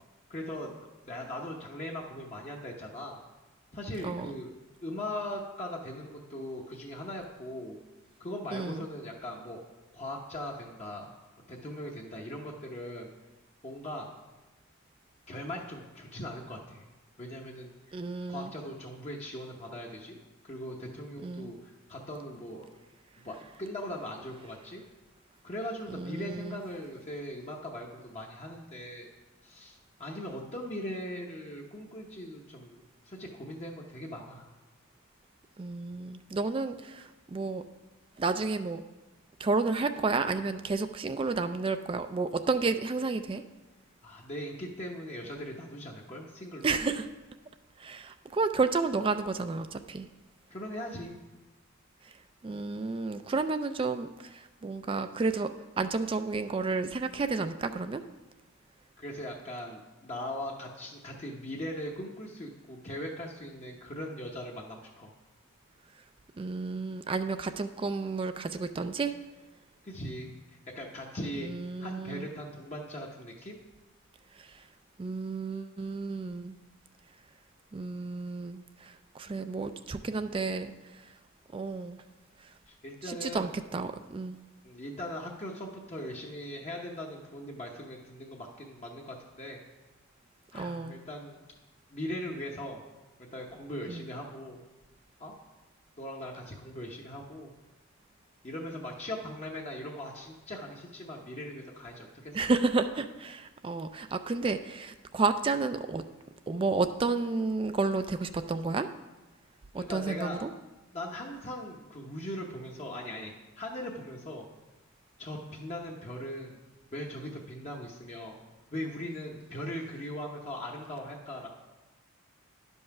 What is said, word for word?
그래서 나, 나도 장래희망 고민 많이 한다 했잖아. 사실 어, 그 음악가가 되는 것도 그 중에 하나였고, 그것 응, 말고서는 약간 뭐 과학자 된다, 뭐 대통령이 된다 이런 것들은 뭔가 결말이 좀 좋진 않을 것 같아. 왜냐면은 음, 과학자도 정부의 지원을 받아야 되지. 그리고 음, 대통령도 갔다 오면 뭐, 뭐 끝나고 나면 안 좋을 것 같지? 그래가지고 나 미래 음. 생각을 요새 음악가 말고도 많이 하는데, 아니면 어떤 미래를 꿈꿀지도 좀 솔직히 고민되는 건 되게 많아. 음, 너는 뭐 나중에 뭐 결혼을 할 거야? 아니면 계속 싱글로 남을 거야? 뭐 어떤 게 향상이 돼? 아, 내 인기 때문에 여자들이 놔두지 않을걸? 싱글로? 그거 결정은 너가 하는 거잖아, 어차피. 결혼해야지. 음, 그러면은 좀 뭔가 그래도 안정적인 거를 생각해야 되지 않을까, 그러면? 그래서 약간 나와 같이, 같은 미래를 꿈꿀 수 있고 계획할 수 있는 그런 여자를 만나고 싶어. 음, 아니면 같은 꿈을 가지고 있던지? 그치? 약간 같이 한 음, 배를 탄 동반자 같은 느낌? 음, 음, 음, 그래, 뭐 좋긴 한데, 어, 쉽지도 일단은, 않겠다. 음, 음, 일단은 학교 수업부터 열심히 해야 된다는 부모님 말씀을 듣는 거 맞긴 맞는 것 같은데, 하, 어, 일단 미래를 위해서 일단 공부 열심히 하고, 어? 너랑 나랑 같이 공부 열심히 하고, 이러면서 막 취업 박람회나 이런 거 아, 진짜 가기 싫지만 미래를 위해서 가야지 어떻겠어. 어. 아, 근데 과학자는 어, 뭐 어떤 걸로 되고 싶었던 거야? 어떤 그러니까 생각으로? 내가 난 항상 그 우주를 보면서 아니 아니 하늘을 보면서 저 빛나는 별은 왜 저기서 빛나고 있으며 왜 우리는 별을 그리워하면서 아름다워할까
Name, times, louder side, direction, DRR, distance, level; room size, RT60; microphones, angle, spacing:
voice 1, 0.3-0.7 1.1-3.2 3.7-4.5 4.8-7.8 8.2-9.6 9.9-11.1 11.5-13.1 13.6-14.1 15.3-16.8 17.2-18.0 18.3-20.2 20.4-22.8 23.2-24.8 25.4-29.1 29.4-34.5 44.0-46.7 50.5-51.2 59.0-65.1 69.8-73.6 82.7-83.5 84.6-89.6 90.5-91.4 91.9-92.8 93.2-94.6 95.2-95.3 96.0-97.5 98.4-102.4 109.7-110.4 110.9-114.5 115.2-116.6 116.9-118.4 118.7-121.5, left 1 dB, 30° left, -2 dB, 0.8 m, -40 dB
voice 2, 4.0-4.3 8.5-8.8 17.9-18.5 21.2-21.5 25.9-26.6 35.6-37.6 38.2-38.8 39.4-43.4 46.6-47.1 47.8-50.1 52.0-52.1 52.4-58.0 66.4-69.1 71.4-72.3 74.4-74.6 75.0-76.6 77.7-80.7 81.0-81.1 81.5-82.0 83.0-84.4 90.5-91.0 93.9-94.1 102.3-106.0 106.5-108.9 109.7-110.5, right 3 dB, 25° right, 10 dB, 0.3 m, -31 dB
11.0 x 5.5 x 5.8 m, 1.1 s
head